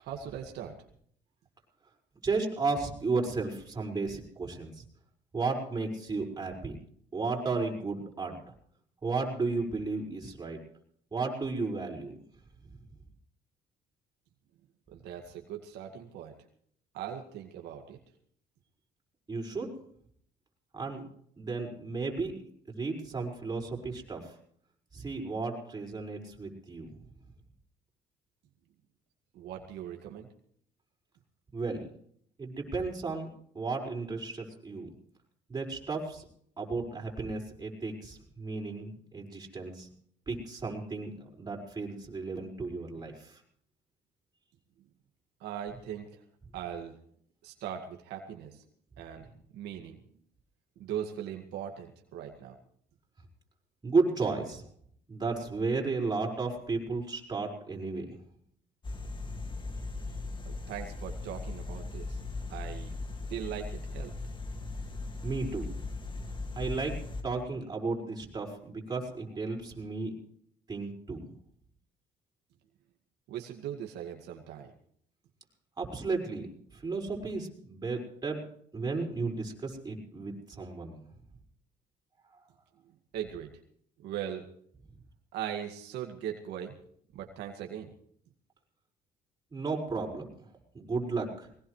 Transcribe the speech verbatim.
How should I start? Just ask yourself some basic questions. What makes you happy? What are you good at? What do you believe is right? What do you value? Well, that's a good starting point. I'll think about it. You should. And then maybe read some philosophy stuff. See what resonates with you. What do you recommend? Well, it depends on what interests you. That stuff's about happiness, ethics, meaning, existence. Pick something that feels relevant to your life. I think I'll start with happiness and meaning. Those feel important right now. Good choice. That's where a lot of people start anyway. Well, thanks for talking about this. I feel like it helped. Me too. I like talking about this stuff because it helps me think too. We should do this again sometime. Absolutely. Philosophy is better when you discuss it with someone. Agreed. Well, I should get going, but thanks again. No problem. Good luck.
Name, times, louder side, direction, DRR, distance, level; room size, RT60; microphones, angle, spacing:
voice 1, 0.0-0.7 14.9-16.4 16.9-18.0 29.3-30.3 45.4-46.1 46.5-47.0 47.4-48.6 49.0-49.3 49.5-50.0 50.8-52.6 60.5-62.2 62.5-62.9 63.3-64.1 73.3-74.7 83.1-83.5 84.0-84.4 85.3-86.8 87.1-87.9, right 9 dB, 85° right, 3 dB, 2.1 m, -39 dB
voice 2, 2.2-4.8 5.3-6.8 7.1-8.4 9.0-10.6 11.1-12.1 19.3-19.7 20.7-21.0 21.4-22.5 22.8-24.3 24.9-27.0 31.5-31.9 32.4-33.3 33.5-34.9 35.5-36.2 36.6-39.9 40.3-43.4 53.8-54.6 55.1-58.1 65.2-65.7 66.6-66.9 67.2-70.1 70.7-71.3 75.8-76.5 76.7-78.5 78.7-81.0 82.2-82.4 89.5-90.5 90.7-91.3, right 3 dB, 25° right, 0 dB, 5.5 m, -33 dB
sound 1, 58.8-67.2, left 3 dB, 30° left, 2.1 m, -38 dB
21.5 x 19.0 x 3.3 m, 0.63 s
cardioid pair, 110°, 17 cm